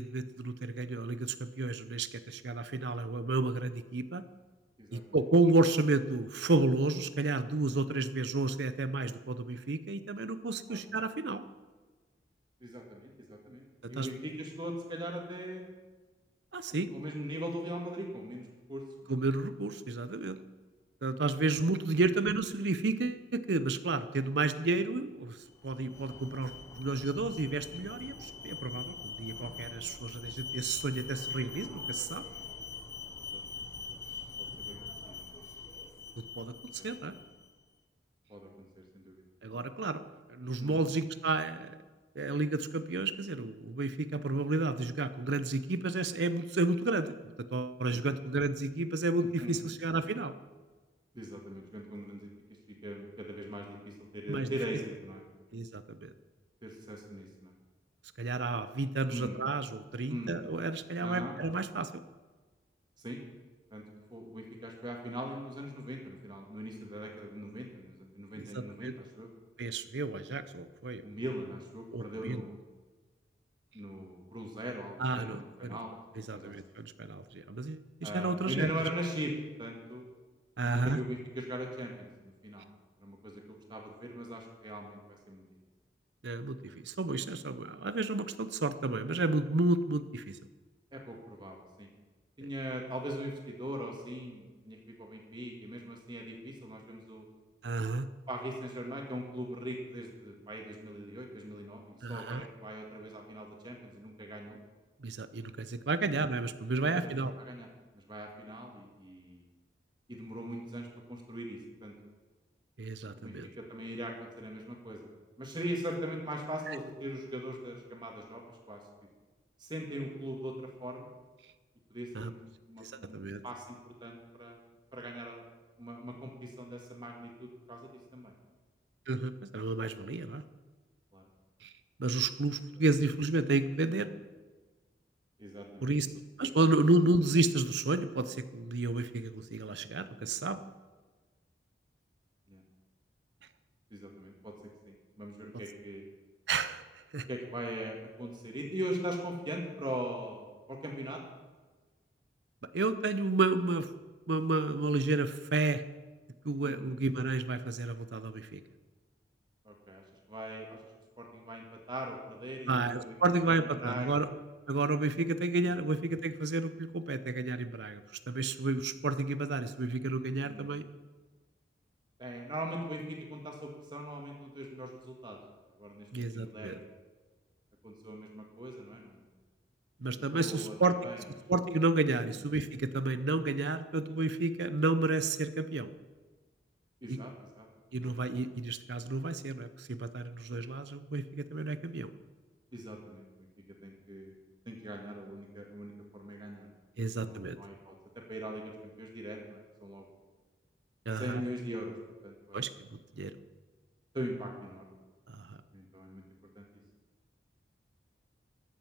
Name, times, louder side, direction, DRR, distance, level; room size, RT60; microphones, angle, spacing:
voice 1, 0.0-4.2 4.9-11.4 14.0-14.1 16.5-16.9 19.1-20.4 21.0-25.4 25.6-32.2 36.2-36.5 36.8-37.2 39.4-40.0 40.3-41.8 42.2-47.2 47.5-50.3 54.3-54.5 55.5-56.1 58.2-61.9 68.4-68.5 68.8-68.9 69.6-71.0 71.9-72.4 75.0-75.8 76.3-78.9 80.6-81.0 86.2-90.4 97.6-98.1 102.0-102.5 105.0-107.3 112.8-113.5 122.1-122.3 122.8-123.4 129.1-130.4 131.6-131.7 132.0-134.1 135.8-136.1 136.4-140.6 146.5-147.3 152.7-153.9 154.3-155.8 156.4-158.6 162.7-164.3 164.7-168.0 168.3-170.9 176.1-176.8 180.0-180.9 181.5-185.9 187.1-187.2 187.9-192.1 197.0-197.6 201.1-201.4 202.5-203.3 205.3-205.6, right 3 dB, 85° right, 13 dB, 0.7 m, -31 dB
voice 2, 12.6-15.7 16.7-19.1 33.2-34.0 34.4-34.8 35.1-35.4 36.8-37.2 38.3-39.2 40.6-40.8 47.9-48.2 49.4-49.6 51.1-52.3 52.7-55.2 56.6-57.5 59.1-59.4 60.1-60.4 61.0-61.3 63.0-63.2 63.7-63.8 64.1-69.3 71.0-72.6 73.7-76.5 78.0-80.1 80.6-82.7 83.0-85.0 85.3-85.4 90.9-91.9 92.4-97.2 98.3-104.6 106.0-106.2 106.8-107.1 107.4-107.7 107.9-109.4 110.1-111.9 113.2-115.1 115.4-118.8 119.6-121.1 121.9-124.6 124.9-125.4 125.8-128.3 131.1-131.2 133.8-134.0 135.4-135.9 136.4-136.5 142.5-142.6 143.9-144.5 144.9-146.0 147.3-151.2 156.6-156.9 159.7-160.8 161.2-163.2 163.5-164.2 165.6-165.8 170.4-170.7 172.2-175.4 175.8-176.1 176.3-176.8 177.8-179.2 180.2-181.2 182.3-182.4 187.0-187.7 187.9-188.5 192.7-193.3 193.8-194.3 194.7-196.7 197.0-198.0 198.3-200.1 201.1-202.0 202.2-202.7 204.1-205.0 205.7-206.2 206.6-206.7, equal, 25° right, 2 dB, 1.9 m, -41 dB
Alarm, 25.5-37.5, left 5 dB, 15° left, 0.6 m, -44 dB
13.5 x 7.5 x 7.3 m, 1.3 s
head